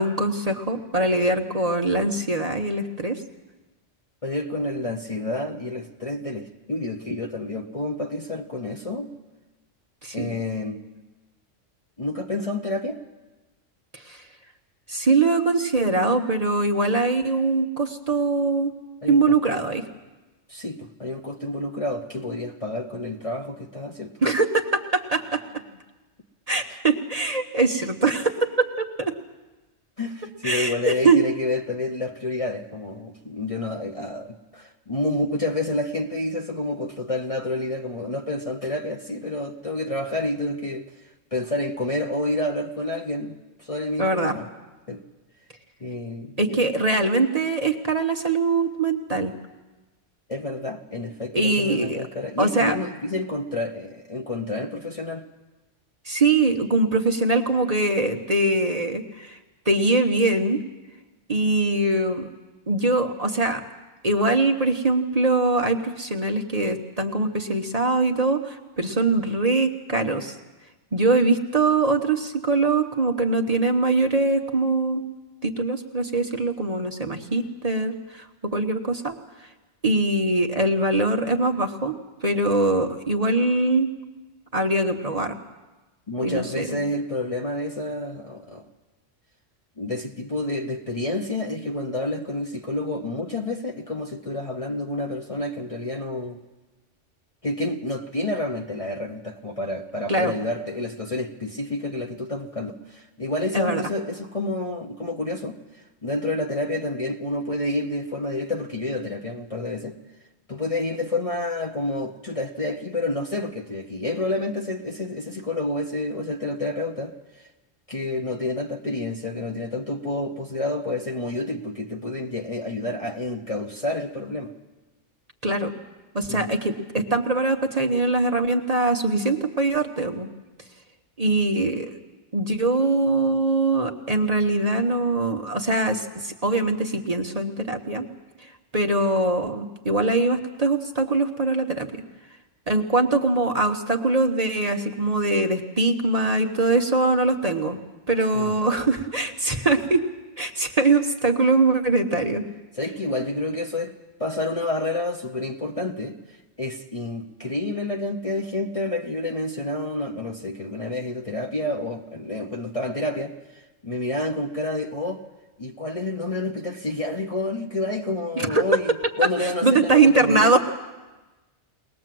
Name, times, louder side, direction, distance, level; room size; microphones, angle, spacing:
voice 1, 0.0-3.2 10.0-10.3 13.9-14.2 14.9-18.7 19.1-19.8 24.2-25.4 26.5-29.2 30.4-31.2 44.0-44.3 46.4-49.3 51.3-52.1 52.4-52.8 56.1-59.4 59.6-60.6 61.3-62.3 62.7-63.6 64.0-70.4 70.9-75.0 75.4-79.1 79.8-82.0 82.2-83.9 84.5-85.3 86.2-86.8 100.1-100.3 103.5-103.8 125.4-125.7 126.1-130.3 131.2-131.9 132.3-138.1 138.4-142.0 142.7-147.8 148.1-150.0 150.4-152.4 168.4-168.8 169.4-170.6, right 2 dB, 35° right, 1.1 m, -22 dB
voice 2, 4.2-9.1 10.1-10.8 12.0-13.0 19.0-19.6 20.5-24.1 30.0-40.9 41.3-44.5 44.9-45.0 45.8-46.7 50.3-55.3 86.1-88.7 89.8-96.4 97.4-105.6 106.0-110.0 110.5-117.5 117.9-124.5 126.3-126.5 148.3-148.5 152.8-153.9 154.2-156.2 156.6-165.2 165.6-170.6, left 2 dB, 30° left, 1.0 m, -29 dB
22.0 x 19.5 x 7.7 m
omnidirectional pair, 1.3 m